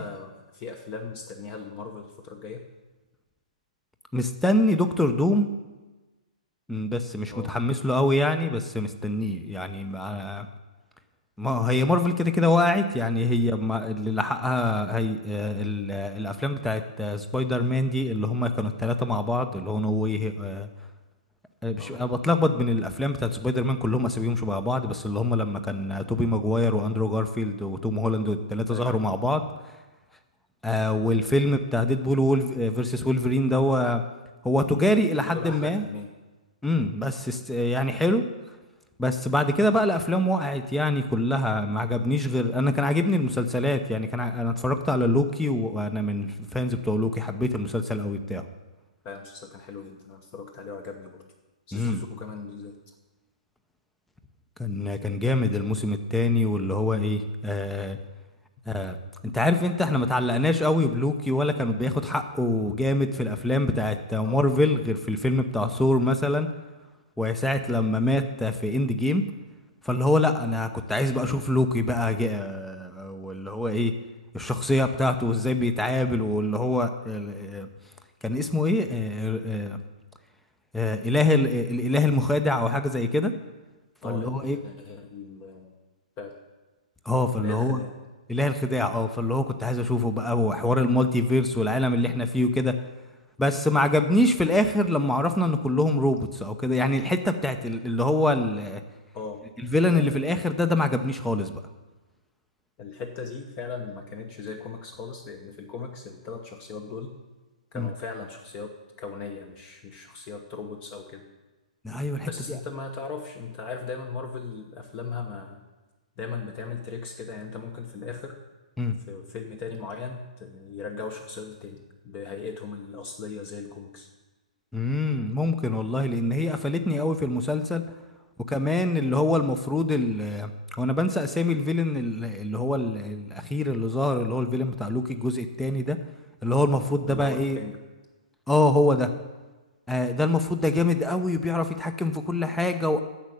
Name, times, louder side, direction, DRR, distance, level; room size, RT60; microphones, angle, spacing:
voice 1, 0.0-2.6 7.3-7.6 21.8-22.0 28.7-28.9 35.2-36.1 49.0-51.3 51.7-52.8 64.2-64.4 71.2-71.4 84.0-85.7 86.2-86.4 87.4-87.9 99.1-99.4 99.9-100.1 102.8-107.1 107.7-111.3 112.2-115.6 116.2-118.4 119.1-124.1 136.8-137.8, left 5 dB, 30° left, 4 dB, 1.0 m, -38 dB
voice 2, 4.1-5.5 6.7-10.5 11.4-20.7 21.6-29.4 30.6-34.0 34.4-35.8 36.6-38.2 39.0-48.4 51.7-52.0 54.6-58.0 58.7-59.0 59.3-66.5 67.2-69.2 69.9-73.9 74.3-77.7 78.2-79.8 80.7-83.3 84.0-84.6 87.1-87.8 88.3-92.7 93.4-98.8 99.6-101.5 107.7-107.9 111.8-112.3 118.8-118.9 124.7-127.8 128.5-130.5 130.8-136.0 136.4-137.6 138.5-139.1 139.9-143.0, left 1 dB, 5° left, 8 dB, 0.7 m, -25 dB
10.0 x 7.3 x 6.8 m, 1.2 s
figure-of-eight pair, 125°, 4 cm